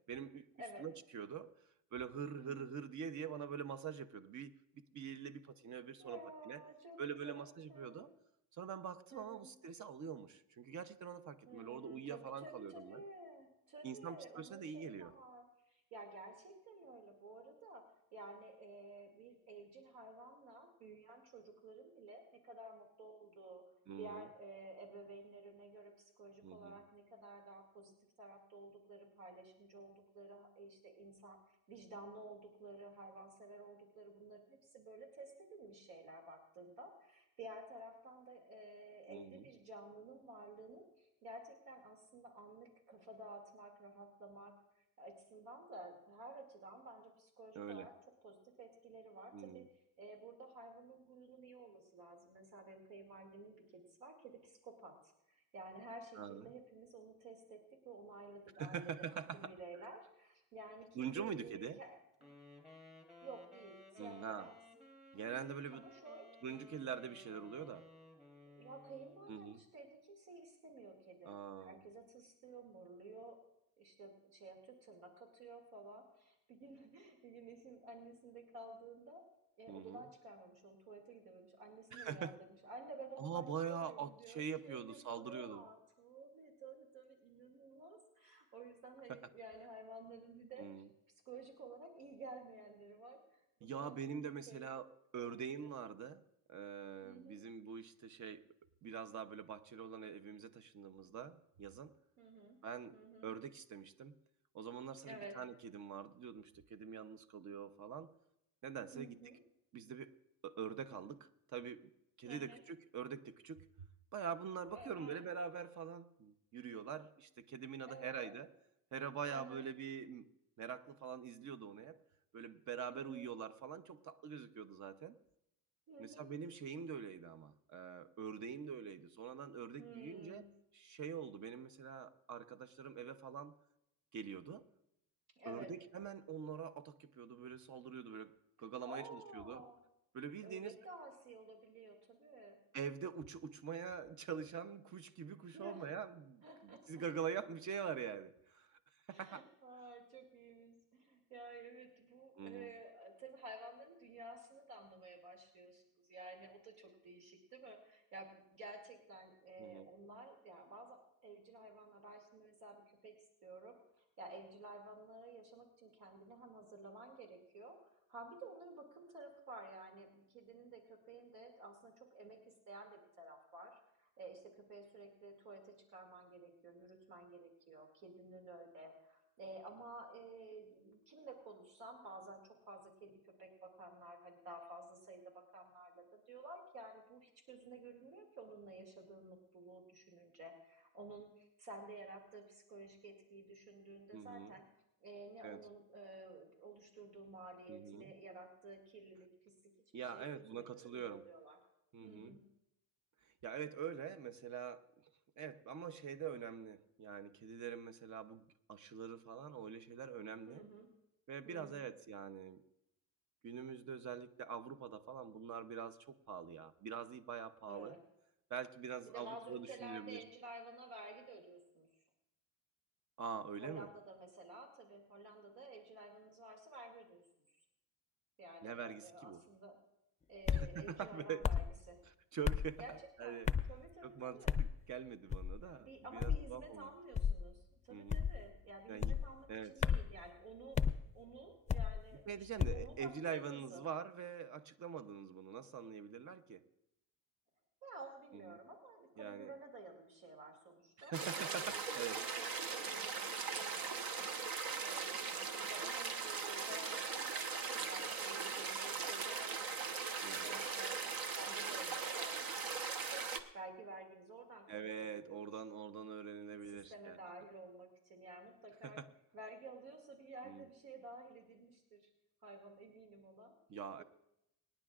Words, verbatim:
Benim ü üstüme Evet. çıkıyordu. Böyle hır, hır, hır diye diye bana böyle masaj yapıyordu. Bir bir bir eliyle bir patiğine, öbür sonra patiğine. Ya, çok Böyle böyle masaj güzel. yapıyordu. Sonra ben baktım Hı ama bu hı. stresi alıyormuş. Çünkü gerçekten onu fark ettim. Böyle orada Hımm. uyuya Tabii, falan tabii, kalıyordum ben. tabii. İnsan Tabii, psikolojisine de iyi onun şeyi geliyor. var. Ya, gerçekten öyle. Bu arada, yani, eee, bir evcil hayvanla büyüyen çocukların bile ne kadar mutlu olduğu, Hı hı. diğer, eee, ebeveynlerine göre Hı psikolojik hı. olarak ne kadar daha pozitif tarafta oldukları, paylaşımcı oldukları, ha işte, insan vicdanlı oldukları, hayvansever oldukları bunların hepsi böyle test edilmiş şeyler baktığında. Diğer taraftan da, eee, Hı evde hı. bir canlının varlığının gerçekten aslında anlık kafa dağıtmak, rahatlamak açısından da her açıdan bence psikolojik Öyle. olarak çok pozitif etkileri var. Hı Tabii, hı. eee, burada hayvanın huyunun iyi olması lazım. Mesela benim kayınvalidemin bir kedisi var. Kedi psikopat. Yani her Hı şekilde hı. hepimiz onu test ettik ve onayladık ailedeki tüm bireyler. Yani Turuncu kedi, muydu eee, kedi? ke Yok değil, Hımm, siyah ha. beyaz. Genelde böyle bir Ama şöyle turuncu kedilerde bir şeyler oluyor da. Ya, Hı kayınvalidem hı. işte evde kimseyi istemiyor kedi. A! Herkese tıslıyor, mırlıyor, işte, şey yapıyor, tırnak atıyor falan. Bir gün bir gün eşim annesinde kaldığında, eee, Hı odadan hı. çıkarmamış onu, tuvalete gidememiş. Annesine uyardırmış. "Anne, ben onu A, bayağı at ayıramıyorum." diyor. şey yapıyordu, Kedi saldırıyordu. A! Tabii, tabii, tabii, inanılmaz. O yüzden, hani, yani, hayvanların bir Hı de hı. psikolojik olarak iyi gelmeyenleri var. Bu Ya, benim de taraftan da mesela kayın ördeğim vardı. Hı Eee, hı. bizim bu, işte, şey, biraz daha böyle bahçeli olan evimize taşındığımızda yazın Hı hı. ben Hı hı. ördek istemiştim. O zamanlar sadece bir Evet. tane kedim vardı. Diyordum, işte, kedim yalnız kalıyor falan. Hı Nedense gittik hı. biz de bir ö ördek aldık. Tabii Hı kedi de hı. küçük, ördek de küçük. Bayağı bunlar bakıyorum böyle Evet. beraber falan yürüyorlar. İşte, kedimin adı Evet. Hera'ydı. Hera Hı bayağı hı. böyle bir m meraklı falan izliyordu onu hep. Böyle Hı beraber hı. uyuyorlar falan. Çok tatlı gözüküyordu zaten. Hı Mesela hı. benim şeyim de öyleydi ama, eee, ördeğim de öyleydi. Sonradan ördek büyüyünce Hımm. şey oldu, benim mesela arkadaşlarım eve falan geliyordu. Ördek Evet. hemen onlara atak yapıyordu, böyle saldırıyordu, böyle gagalamaya çalışıyordu. A! Böyle bildiğiniz Ördek de asi olabiliyor tabii. evde uçu uçmaya çalışan kuş gibi kuş olmayan, sizi gagalayan bir şey var yani. A, çok iyiymiş. Ya, evet, bu, Hı hı. eee, tabii hayvanların dünyasını da anlamaya başlıyorsunuz. Yani o da çok değişik, değil mi? Ya, gerçekten, Hı eee, hı. onlar ya, bazı evcil hayvanlar ben şimdi mesela bir köpek istiyorum. Ya, evcil hayvanlara yaşamak için kendini hem hazırlaman gerekiyor. Ha, bir de onların bakım tarafı var. Yani bir kedinin de köpeğin de aslında çok emek isteyen de bir taraf var. Eee, işte, köpeği sürekli tuvalete çıkarman gerekiyor, yürütmen gerekiyor. Kedinin öyle. Eee, ama, eee, kimle konuşsam bazen çok fazla kedi köpek bakanlar, hani, daha fazla sayıda bakanlarla da diyorlar ki, yani, bu hiç gözüne görünmüyor ki onunla yaşadığın mutluluğu düşününce. Onun sende yarattığı psikolojik etkiyi Hı düşündüğünde hı. zaten, eee, ne Evet. onun, eee, oluşturduğu Hı maliyet, hı. ne yarattığı kirlilik, pislik hiçbir Ya, şey evet, buna gözünde görünmüyor katılıyorum. oluyorlar. Hı Hı hı. hı. Ya, evet, öyle. Mesela evet ama şey de önemli, yani kedilerin mesela bu aşıları falan öyle şeyler Hı önemli hı. ve Hı biraz hı. evet, yani günümüzde özellikle Avrupa'da falan bunlar biraz çok pahalı ya. Biraz değil, bayağı pahalı. Evet. Belki biraz Bir de bazı Avrupa'da ülkelerde düşünülebilir. evcil hayvana vergi de ödüyorsunuz. A, öyle mi? Hollanda'da mesela, tabii Hollanda'da evcil hayvanınız varsa vergi ödüyorsunuz. Yani, Ne eee, vergisi ki bu? aslında, eee, evcil hayvan vergisi. Çok Gerçekten. hani, Tabii, çok tabii, tabii. mantıklı gelmedi bana da Bir ama biraz bir tuhaf hizmet olmuş. almıyorsunuz. Hı Tabii, hı. tabii. Ya, bir Yani hizmet almak için evet. değil, yani onu onu, yani, Şey diyeceğim işte, de, bu onun e evcil hayvanınız haklarınızı. var ve açıklamadınız bunu. Nasıl anlayabilirler ki? Ya, onu Hı hı. bilmiyorum ama tabii Yani güvene dayalı bir şey var sonuçta. Eee, evet. çok Eee, bir de onun, eee, dayanıklılığı farklı. Yani senin belli belirli Hı hı. sonuçta sende de olması lazım sonuçta. Belki verginizi oradan Evet, oradan kazanabiliyordur. oradan öğrenilebilir Sisteme dâhil gerçekten. olmak için. Yani mutlaka vergi alıyorsa bir yerde Hıı. bir şeye dâhil edilmiştir hayvan, eminim ona. Ya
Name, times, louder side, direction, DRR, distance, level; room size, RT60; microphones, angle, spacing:
voice 1, 0.1-0.5 0.8-1.5 1.9-4.6 4.9-6.2 6.5-6.6 7.0-8.1 8.5-13.0 13.8-15.1 23.9-24.3 26.4-26.8 39.1-39.4 47.5-47.9 49.3-49.7 56.2-56.5 58.6-59.5 60.9-61.8 64.0-64.5 65.1-65.9 66.4-67.9 69.3-69.6 71.2-71.8 79.7-80.0 81.9-82.4 83.2-85.6 89.1-89.2 90.6-90.9 93.6-96.2 96.5-98.5 98.8-101.9 102.6-104.2 104.5-108.1 108.6-109.2 109.7-110.1 110.4-111.9 112.2-118.5 118.9-120.3 120.6-122.0 122.3-125.2 126.0-130.4 130.7-133.5 134.1-134.6 135.5-138.3 138.6-139.6 140.1-140.8 142.7-148.8 149.1-149.4 152.4-152.7 159.6-159.9 194.1-194.5 195.4-195.6 197.7-198.1 199.9-201.2 201.9-202.4 203.4-204.8 205.4-208.4 208.7-210.6 211.3-212.6 213.4-218.0 218.5-220.2 223.2-223.9 228.6-229.4 230.5-231.4 232.3-233.5 234.0-236.9 237.9-238.2 238.9-239.1 239.5-239.7 242.3-246.6 248.3-248.6 249.2-249.5 251.0-252.2 260.2-260.5 264.7-267.2 268.8-269.0 270.4-270.7 273.7-274.0, right 7 dB, 50° right, 11 dB, 0.9 m, -45 dB
voice 2, 2.4-2.7 6.0-8.1 9.1-9.5 11.5-23.6 24.0-31.4 31.7-47.9 48.2-49.7 50.0-55.0 55.3-59.1 59.3-62.3 63.2-64.5 65.7-66.4 68.4-73.4 73.8-79.2 79.6-90.7 91.3-94.7 95.2-95.7 97.0-97.4 102.2-102.6 102.9-103.3 105.0-105.4 108.9-109.4 112.2-112.6 114.7-115.2 117.8-118.4 119.3-119.7 122.9-123.3 125.9-126.3 129.8-130.5 135.4-135.7 138.8-139.8 140.4-142.6 145.5-145.9 146.4-146.8 149.1-155.8 156.1-163.1 163.4-167.8 168.1-183.1 183.4-194.6 195.0-199.7 200.0-201.6 202.0-202.4 210.5-210.9 211.5-211.9 217.7-218.0 219.0-221.9 223.6-227.2 228.4-229.8 230.3-232.0 232.8-232.9 233.2-233.4 233.7-234.5 235.6-240.8 241.1-243.8 247.8-254.4 254.8-263.2 263.5-265.4 266.7-269.0 269.3-272.1 272.4-273.5 274.0-274.1, right 2 dB, 90° right, 3 dB, 2.6 m, -53 dB
Wind instrument woodwind instrument, 62.1-69.4, left 2 dB, ahead, 3.8 m, -60 dB
sound 1, 230.5-230.7 231.4-231.7 232.4-232.7 233.4-233.7 234.5-234.7 235.3-235.6 236.2-236.5 237.1-237.4 238.1-238.4 239.0-239.3 239.8-240.1 240.7-241.0 241.7-242.0 242.6-242.9, left 7 dB, 20° left, 0.5 m, -33 dB
sound 2, 251.1-263.4, right 5 dB, 65° right, 1.2 m, -40 dB
24.5 x 10.0 x 2.5 m, 0.81 s
cardioid pair, 90°, 37 cm